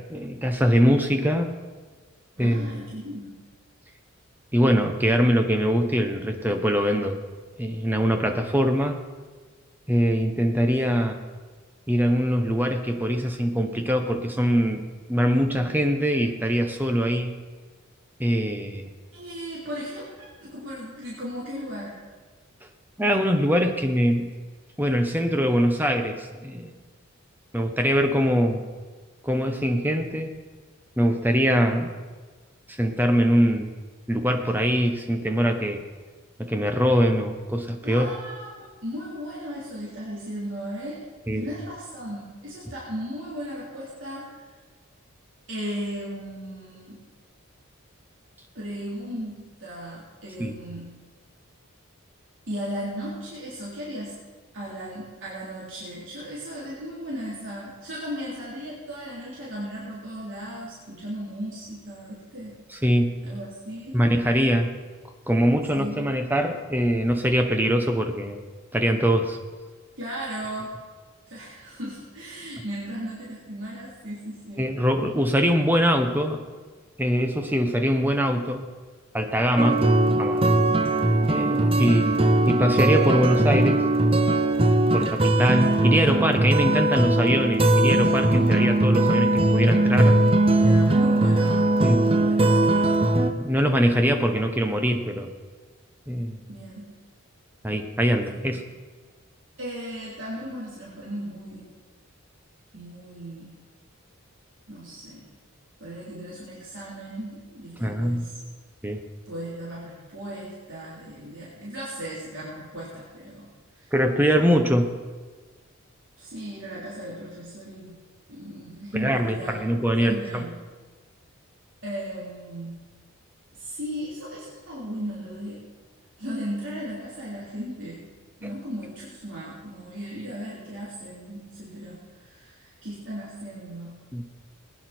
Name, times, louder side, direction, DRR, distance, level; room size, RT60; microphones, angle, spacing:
voice 1, 0.1-1.5 2.4-2.7 4.5-7.2 7.6-9.0 9.9-11.2 11.9-14.8 15.1-17.4 18.2-18.9 23.0-24.3 24.8-26.7 27.5-28.6 29.2-30.4 31.0-31.9 32.7-33.7 34.1-35.8 36.4-38.1 41.3-41.5 50.4-50.6 62.7-63.2 63.9-64.7 65.3-68.4 68.7-69.4 74.6-76.4 77.0-78.6 79.1-79.8 80.2-80.5 81.3-83.9 84.9-90.2 91.8-92.1 93.3-95.3 96.1-96.4 97.6-98.6 107.8-108.3 108.8-109.0 113.9-114.9 118.9-120.4 134.1-134.2, equal, 10° right, 5 dB, 1.0 m, -23 dB
voice 2, 2.4-3.4 19.1-22.0 37.8-41.0 41.3-44.4 45.5-47.0 48.6-50.9 52.5-54.2 54.5-62.5 63.2-64.0 65.7-66.1 70.0-70.7 71.3-74.7 80.6-80.8 90.5-93.3 96.5-96.9 98.2-98.3 99.6-101.7 102.7-103.5 104.7-105.3 105.8-108.4 109.3-113.9 116.2-118.0 118.3-120.6 121.8-122.8 123.5-125.6 126.2-128.0 128.4-133.9, equal, 60° right, -8 dB, 3.6 m, -36 dB
sound 1, 79.6-93.3, right 2 dB, 25° right, 0.7 m, -20 dB
20.0 x 9.9 x 4.5 m, 1.4 s
head